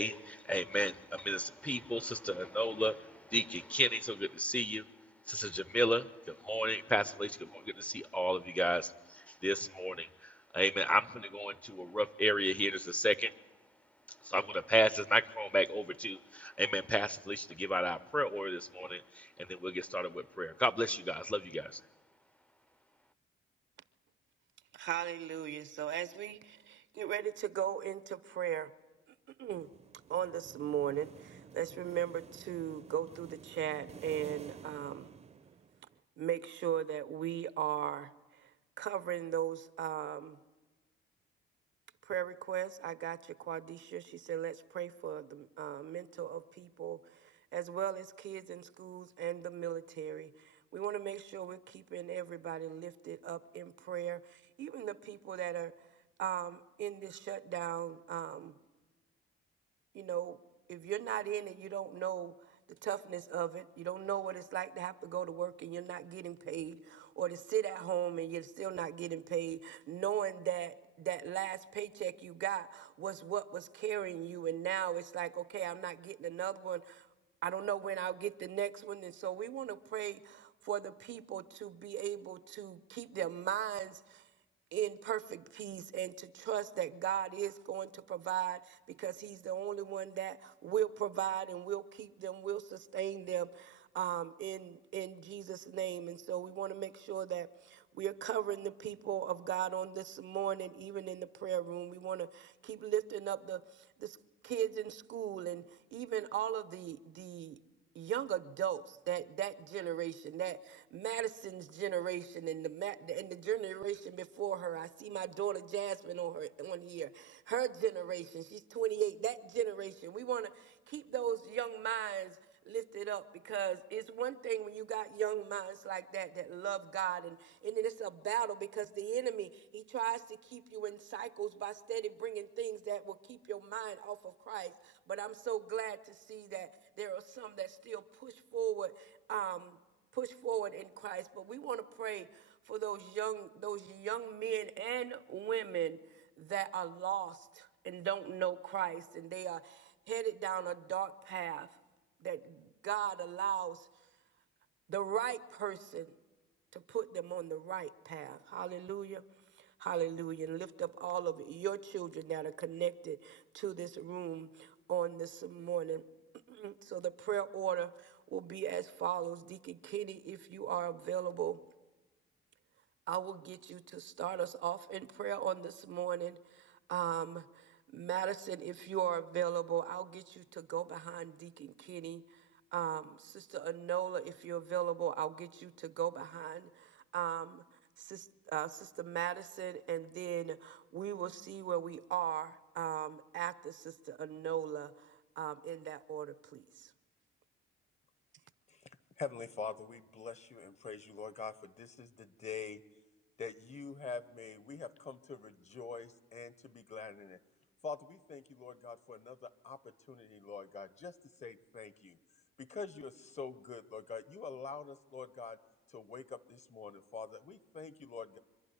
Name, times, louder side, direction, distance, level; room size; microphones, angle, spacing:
voice 1, 0.0-4.9 5.3-13.3 14.1-21.8, equal, 5° left, 0.6 m, -33 dB
voice 2, 24.7-28.7 29.4-29.7 30.1-35.1 36.2-38.1 38.4-38.5 38.8-40.4 42.1-55.7 56.2-58.6 59.9-60.4 60.7-62.3 62.8-77.1 77.4-84.2 84.7-104.2 104.4-107.6 107.9-122.4 122.6-136.7 137.0-139.8 140.1-146.0 146.4-151.7 152.2-153.9 154.9-156.1 156.7-159.2 159.6-166.0 166.5-171.6 173.1-182.2 182.7-187.6 188.0-196.9, right 10 dB, 70° right, 0.8 m, -38 dB
sound 1, 29.5-36.0, right 6 dB, 35° right, 0.6 m, -53 dB
voice 3, 198.7-202.8 203.4-207.4 207.8-212.2 212.6-215.6 215.9-218.4, left 5 dB, 35° left, 0.9 m, -45 dB
24.5 x 11.0 x 9.8 m
cardioid pair, 90°, 20 cm